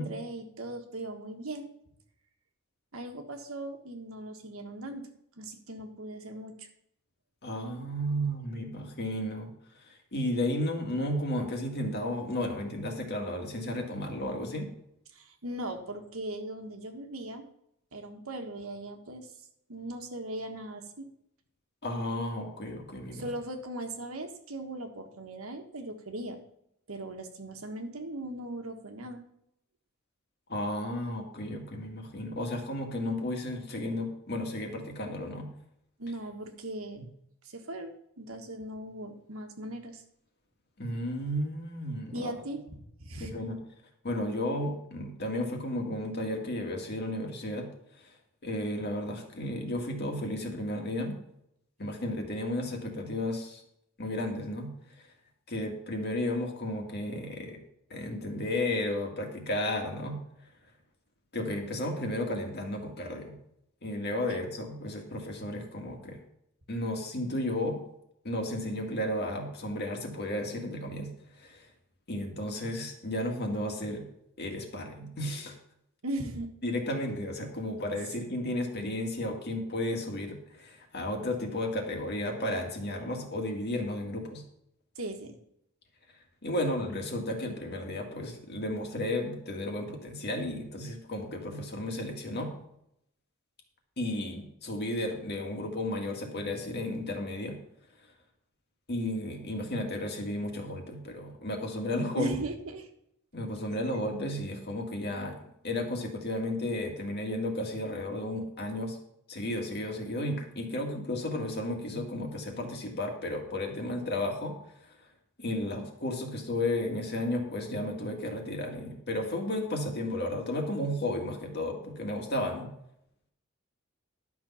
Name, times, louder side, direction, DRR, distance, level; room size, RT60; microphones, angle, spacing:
voice 1, 0.0-1.7 2.9-5.1 5.4-6.7 15.1-17.4 17.9-19.3 19.7-21.1 23.1-26.4 26.9-29.2 36.0-37.0 37.4-40.0 42.1-43.3 64.3-64.5 76.0-76.5 77.0-77.1 84.9-85.4 102.2-102.9, right 1 dB, 75° right, 4 dB, 1.6 m, -39 dB
voice 2, 7.4-9.5 9.9-14.7 21.8-23.3 30.5-35.5 40.8-42.3 43.2-43.6 44.0-47.7 48.4-51.2 51.8-53.6 54.0-54.7 55.5-57.6 57.9-60.2 61.3-63.3 63.8-66.2 66.7-67.8 68.2-71.1 71.4-71.7 72.1-74.0 74.4-75.6 76.6-84.4 86.4-92.5 94.0-97.6 98.9-102.3 103.3-109.0 109.3-114.5 115.4-122.7, left 1 dB, 50° left, 3 dB, 2.0 m, -33 dB
11.5 x 6.2 x 5.7 m, 0.76 s
head